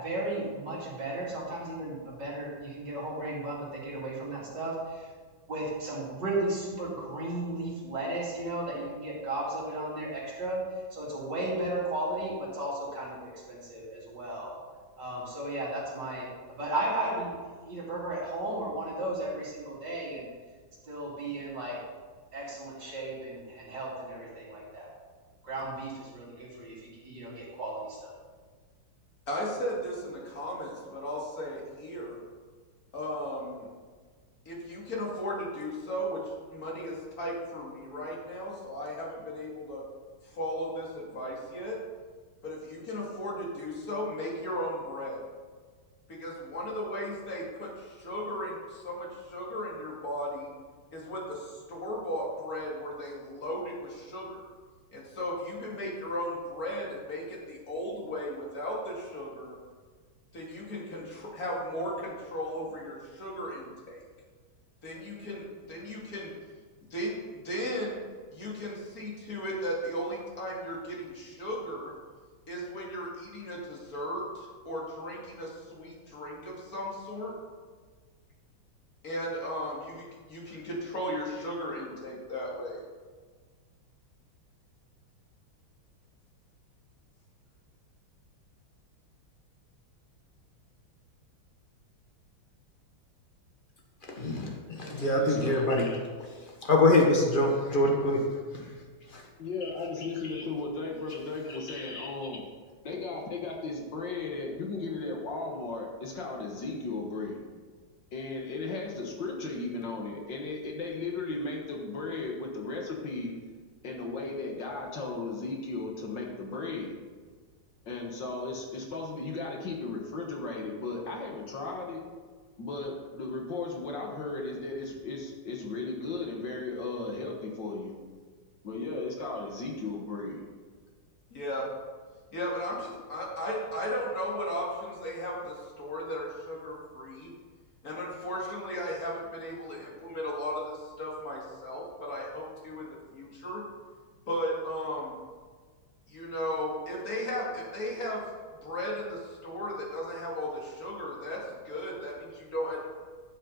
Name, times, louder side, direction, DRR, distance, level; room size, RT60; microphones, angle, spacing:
voice 1, 0.0-5.1 5.5-10.6 10.9-14.5 15.0-16.3 16.5-17.3 17.7-20.3 20.8-21.8 22.3-24.9 25.4-28.1, right 2 dB, 55° right, -6 dB, 3.4 m, -35 dB
voice 2, 29.3-32.2 32.9-33.7 34.5-39.8 40.2-41.8 42.4-45.2 46.1-50.5 50.9-54.5 54.9-59.6 60.3-64.0 64.8-66.3 66.9-68.0 68.3-71.9 72.5-77.3 79.0-82.8 131.3-131.7 132.3-137.3 137.8-143.6 144.3-145.1 146.1-148.2 148.6-152.8, equal, 45° left, -3 dB, 2.6 m, -36 dB
voice 3, 94.0-95.9 96.6-98.2 98.5-98.7 99.1-99.2, left 2 dB, 30° left, 0 dB, 1.4 m, -25 dB
voice 4, 95.0-96.0 99.4-102.4 102.8-107.5 108.1-113.3 113.8-117.0 117.9-122.0 122.6-128.0 128.6-130.5, left 3 dB, 65° left, 0 dB, 2.0 m, -36 dB
11.5 x 7.5 x 4.0 m, 1.5 s
omnidirectional pair, 2.2 m